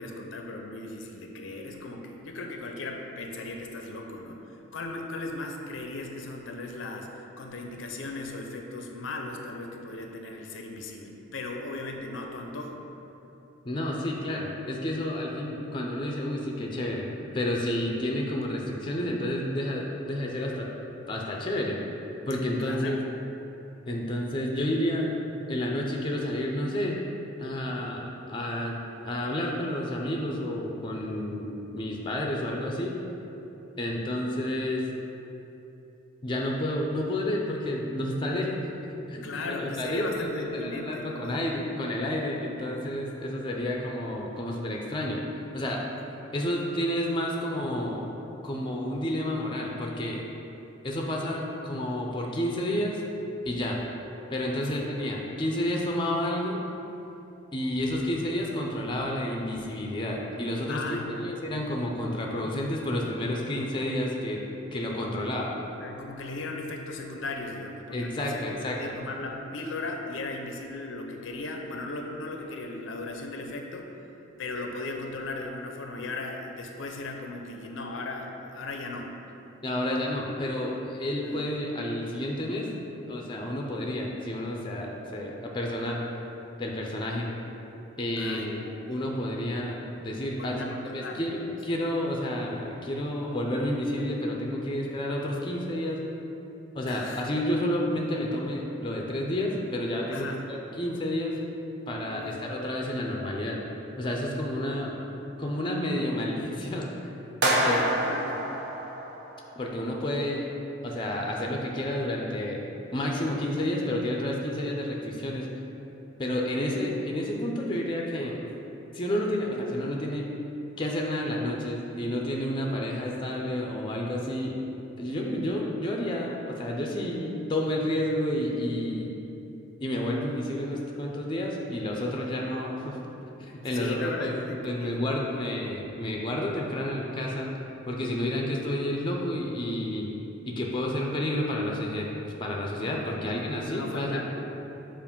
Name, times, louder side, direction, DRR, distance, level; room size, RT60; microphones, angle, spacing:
voice 1, 0.0-12.8 22.6-23.0 39.2-41.4 54.7-54.8 60.7-61.3 65.8-73.9 74.4-79.1 81.2-81.5 88.2-88.8 90.4-91.4 96.9-97.2 100.1-100.4 102.0-102.4 107.5-108.5 133.7-135.0 143.0-143.3 143.6-144.3, left 2 dB, 70° left, 2 dB, 0.5 m, -37 dB
voice 2, 13.6-17.1 17.3-20.7 21.1-21.8 22.3-23.0 23.9-25.1 25.5-27.0 27.4-32.9 33.8-34.8 36.2-38.7 39.1-45.2 45.5-45.8 46.3-48.1 48.4-50.2 50.8-53.0 53.4-53.8 54.3-56.6 57.5-64.4 64.7-65.5 67.9-68.8 79.6-86.0 86.6-87.3 88.0-88.6 88.9-96.0 96.7-101.4 101.9-103.6 104.0-105.0 105.4-106.9 107.4-107.8 109.6-110.5 110.8-112.6 112.9-115.5 116.2-118.5 118.9-120.3 120.8-124.6 125.0-129.1 129.8-133.0 133.4-134.4 134.6-137.5 137.9-140.1 140.5-144.3, left 1 dB, 25° left, -1 dB, 0.5 m, -30 dB
sound 1, 107.4-109.6, right 1 dB, 55° right, 0.8 m, -28 dB
7.1 x 2.5 x 5.2 m, 3.0 s
head